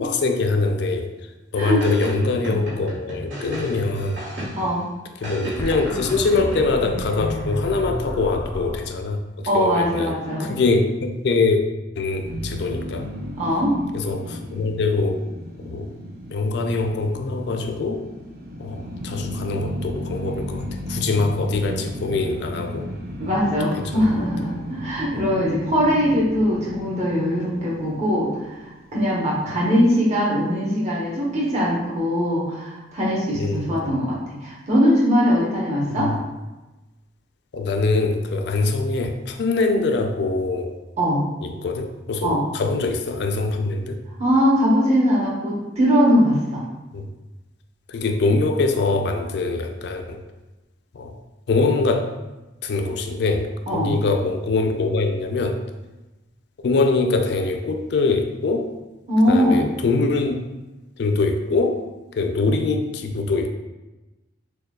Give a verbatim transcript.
빡세게 하는데 너 말대로 연관이 없고 멀리 끊으면 어, 어떻게 보면 그냥 그 심심할 때마다 가가지고 하나만 타고 와도 되잖아. 어떻게 어, 맞아, 보면은 맞아. 그게 그게 음, 제도니까. 어, 그래서 너 말대로 뭐 연간에 연간 끊어가지고 어, 자주 가는 것도 방법일 것 같아. 굳이 막 어디 갈지 고민 안 하고 또 맞아. 괜찮을 것 같아. 그리고 이제 퍼레이드도 조금 더 여유롭게 보고, 그냥 막 가는 시간, 오는 시간에 쫓기지 않고 다닐 수 있어서 음, 좋았던 것 같아. 너는 주말에 어디 다녀왔어? 음. 어, 나는 그 안성에 팜랜드라고 어, 있거든. 그래서 어. 가본 적 있어? 안성 팜랜드? 아, 가보지는 않았고, 들어는 봤어. 음. 그게 농협에서 만든 약간 어, 공원 같은 곳인데 어, 거기가 뭐, 공원 뭐가 있냐면 공원이니까 당연히 꽃들 있고 그다음에 어, 동물들도 있고 그 놀이 기구도 있고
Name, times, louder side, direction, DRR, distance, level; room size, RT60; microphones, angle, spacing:
voice 1, 0.0-1.1 1.5-4.2 5.2-10.1 10.4-11.6 12.0-13.1 13.9-15.2 15.6-15.9 16.3-18.0 18.6-22.9 23.8-24.0 25.1-25.2 33.3-33.7 35.9-36.2 37.5-40.7 41.4-44.0 46.9-47.1 47.9-50.2 50.9-51.1 51.5-52.1 52.6-55.6 56.6-58.7 59.3-60.4 61.0-61.8 62.1-63.5, left 3 dB, 60° left, 5 dB, 0.4 m, -23 dB
sound 1, 1.8-4.8 5.2-6.6, equal, 80° right, 1.4 m, -33 dB
voice 2, 4.5-4.8 9.5-10.5 13.4-13.8 23.2-36.1 41.0-41.2 42.2-42.4 44.2-46.6 53.7-54.0 59.1-59.6, equal, 35° right, -6 dB, 0.9 m, -21 dB
sound 2, 5.6-8.8, equal, 15° left, 0.5 m, -31 dB
sound 3, 12.2-29.4, equal, 55° right, 0.6 m, -35 dB
6.3 x 2.3 x 2.3 m, 1.1 s
head